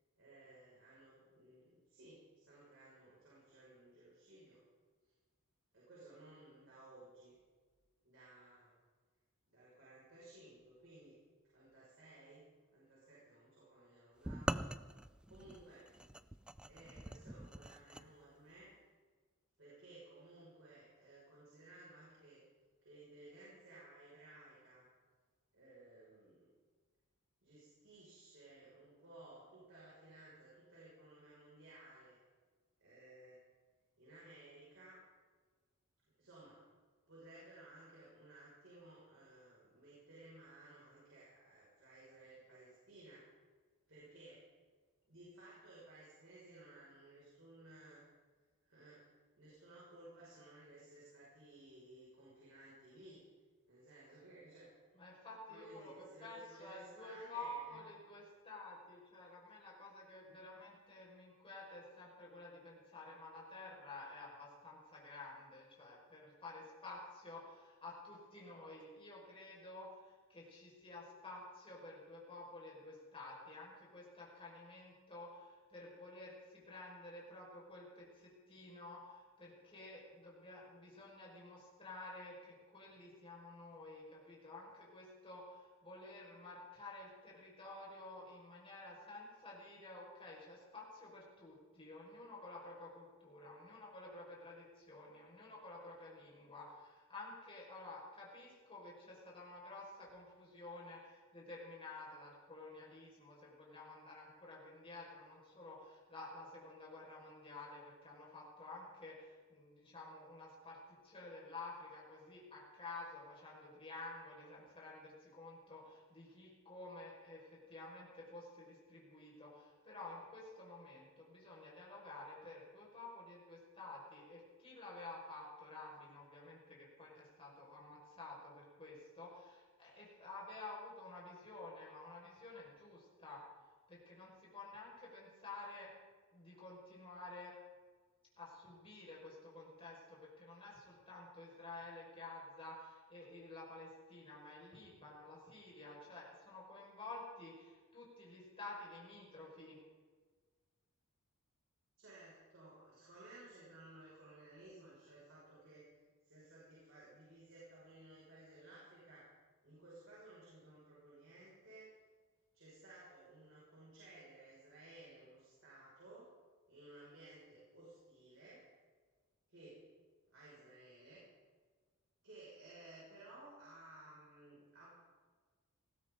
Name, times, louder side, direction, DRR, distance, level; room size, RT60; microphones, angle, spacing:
voice 1, 0.2-4.6 5.7-7.3 8.0-8.7 9.5-11.2 11.5-14.6 15.3-15.9 16.7-18.7 19.6-22.4 22.8-24.9 25.5-26.5 27.4-32.2 32.8-33.4 34.0-35.0 36.2-36.6 37.1-43.2 43.9-44.4 45.1-48.0 48.6-49.0 49.4-53.2 53.7-54.7 55.5-57.9 60.2-60.4 152.0-155.9 156.2-159.3 159.6-161.9 162.5-166.3 166.7-168.6 169.5-169.8 170.3-171.2 172.2-174.9, right 2 dB, 65° right, -7 dB, 6.0 m, -58 dB
sound 1, 14.2-18.1, right 1 dB, 5° right, 0.4 m, -43 dB
voice 2, 54.9-133.4 133.9-135.9 136.3-137.5 138.3-149.8, left 2 dB, 25° left, -4 dB, 5.4 m, -52 dB
20.0 x 16.5 x 3.9 m, 1.4 s
head